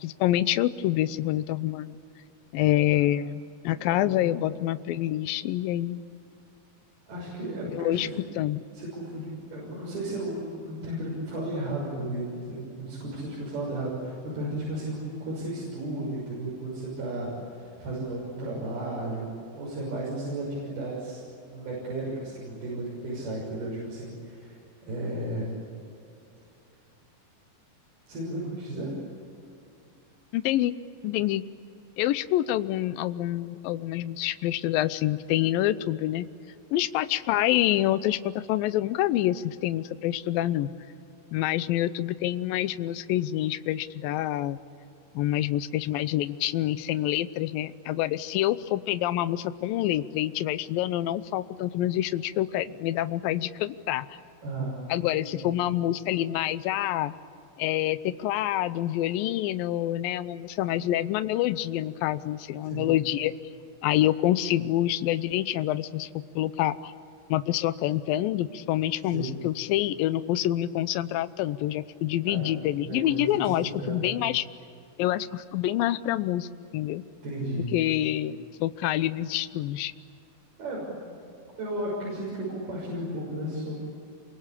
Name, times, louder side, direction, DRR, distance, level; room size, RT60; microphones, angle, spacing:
voice 1, 0.0-2.0 2.5-6.0 7.7-8.6 30.3-30.8 31.0-31.5 32.0-36.3 36.7-40.7 41.3-44.6 45.1-54.1 54.9-57.1 57.6-63.4 63.8-66.9 67.3-74.5 75.0-76.5 76.7-77.0 77.7-79.9, left 13 dB, 75° left, 14 dB, 2.3 m, -27 dB
voice 2, 3.8-4.4 7.1-8.0 8.7-19.3 19.5-25.5 28.1-28.9 54.4-54.8 55.2-55.6 62.6-62.9 69.1-69.3 72.3-74.1 77.2-77.7 80.6-81.2 81.6-83.8, right 1 dB, 70° right, -5 dB, 8.4 m, -34 dB
28.0 x 24.5 x 8.7 m, 2.6 s
omnidirectional pair, 4.6 m